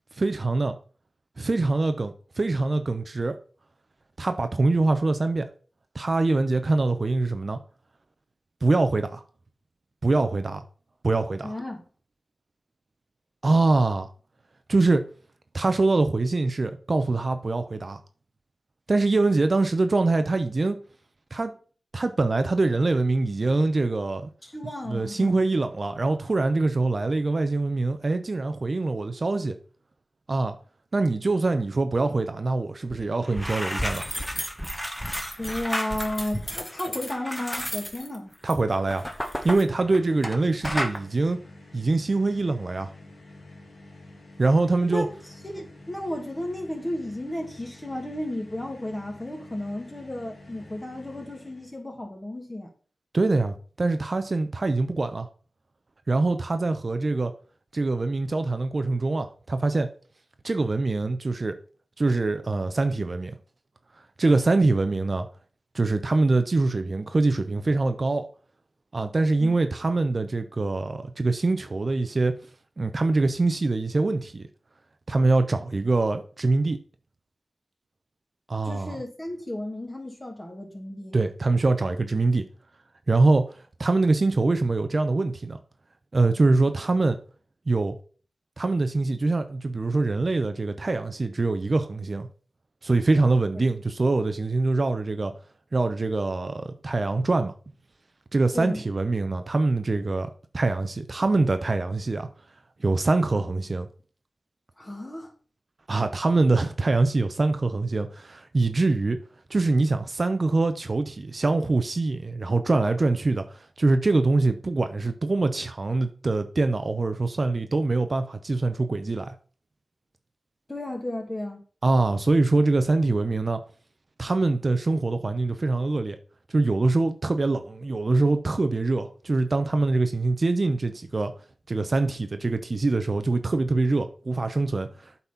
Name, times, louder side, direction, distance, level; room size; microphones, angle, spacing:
voice 1, 0.2-0.7 1.4-3.4 4.2-5.5 5.9-7.6 8.6-9.2 10.0-10.6 11.0-11.5 13.4-14.1 14.7-15.0 15.5-18.0 18.9-20.8 21.3-21.5 21.9-24.3 24.9-29.6 30.3-30.6 30.9-34.0 38.4-39.0 39.4-41.4 41.7-42.9 44.4-45.1 53.1-55.3 56.1-57.3 57.7-59.9 60.4-61.6 62.0-63.4 64.2-65.3 65.7-68.3 68.9-72.3 72.8-74.5 75.1-76.8 78.5-79.0 81.1-82.4 83.1-85.6 86.1-87.2 87.7-88.0 88.6-92.3 92.8-95.3 95.7-97.5 98.3-102.3 102.8-103.9 105.9-109.2 109.5-119.4 121.8-123.6 124.2-126.2 126.5-131.3 131.7-135.2, right 3 dB, 50° right, 0.7 m, -24 dB
voice 2, 11.4-11.9 24.4-25.4 35.4-38.3 44.9-45.1 45.4-52.7 69.4-69.6 78.6-81.2 93.5-93.6 98.5-98.8 104.8-105.3 120.7-121.6, left 1 dB, 20° left, 2.2 m, -33 dB
sound 1, 32.9-33.0 33.2-40.4 40.6-41.0, equal, 5° left, 1.2 m, -32 dB
sound 2, 39.2-51.8, left 2 dB, 70° left, 2.3 m, -48 dB
8.1 x 4.2 x 5.6 m
wide cardioid pair, 70°, 0 cm